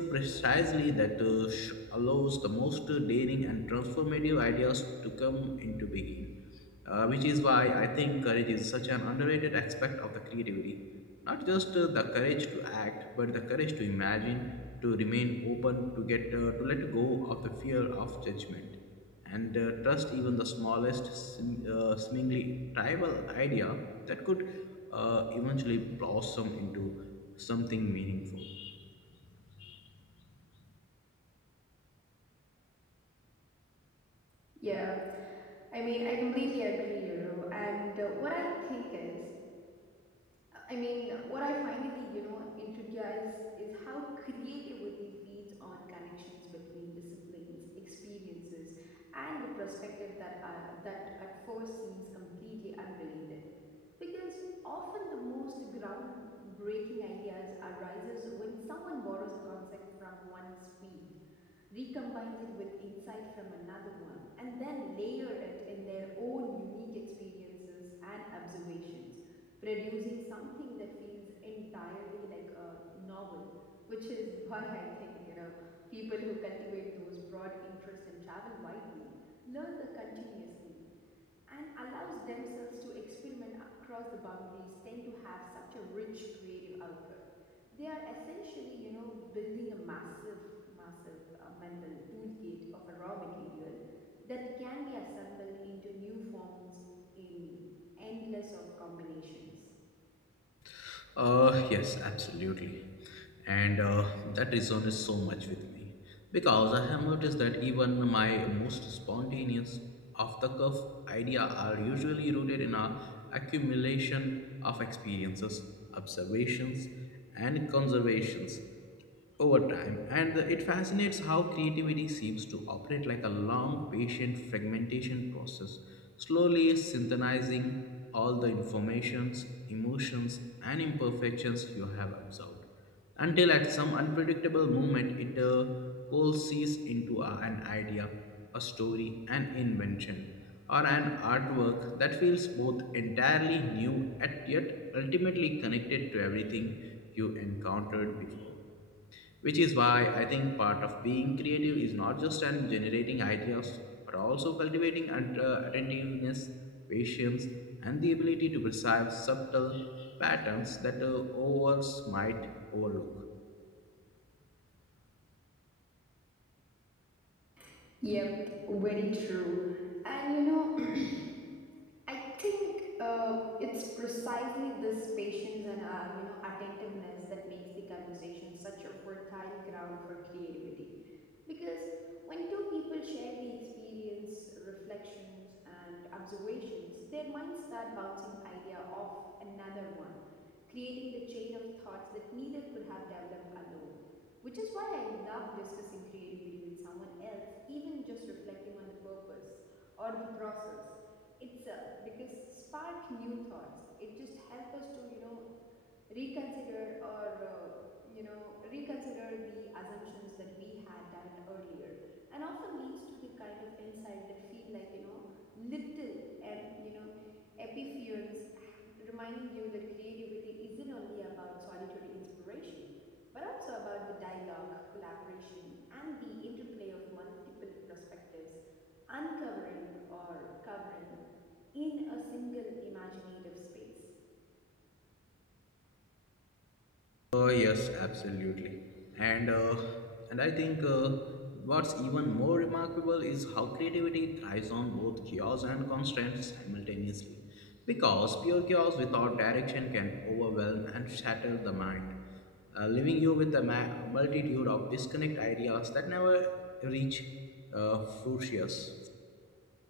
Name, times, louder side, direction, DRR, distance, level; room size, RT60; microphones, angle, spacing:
voice 1, 0.0-6.3 6.8-10.8 11.2-14.4 14.8-18.7 19.2-22.5 22.7-23.8 24.1-24.6 24.9-26.9 27.4-28.8 29.6-29.8 100.6-105.9 106.3-109.8 110.1-110.8 111.1-112.9 113.3-114.3 114.6-115.6 115.9-116.9 117.3-118.6 119.4-125.8 126.3-127.7 128.1-132.6 133.2-135.7 136.1-138.1 138.5-140.3 140.7-144.7 144.9-146.9 147.2-148.6 149.1-153.8 154.1-156.5 156.9-157.5 157.8-162.4 162.7-163.1 237.3-238.7 239.1-239.9 240.3-241.2 241.5-252.1 252.7-256.5 256.8-257.2 257.7-259.1, left 2 dB, 80° left, 9 dB, 1.0 m, -31 dB
voice 2, 34.6-39.3 40.5-53.4 54.0-60.6 60.8-61.1 61.7-69.1 69.6-73.4 73.9-79.1 79.5-80.8 81.5-87.2 87.7-90.4 90.7-93.8 94.2-96.7 97.2-97.6 98.0-99.5 167.6-168.4 168.7-171.3 172.1-180.9 181.5-181.8 182.3-189.1 189.4-190.2 190.7-193.9 194.4-199.4 200.0-200.8 201.4-203.7 204.0-205.4 206.1-207.8 208.0-211.9 212.3-215.2 215.5-217.1 217.6-222.9 223.3-228.0 228.3-228.5 229.1-231.2 231.7-233.9, equal, 5° right, -5 dB, 3.3 m, -42 dB
12.0 x 11.0 x 8.9 m, 2.2 s
head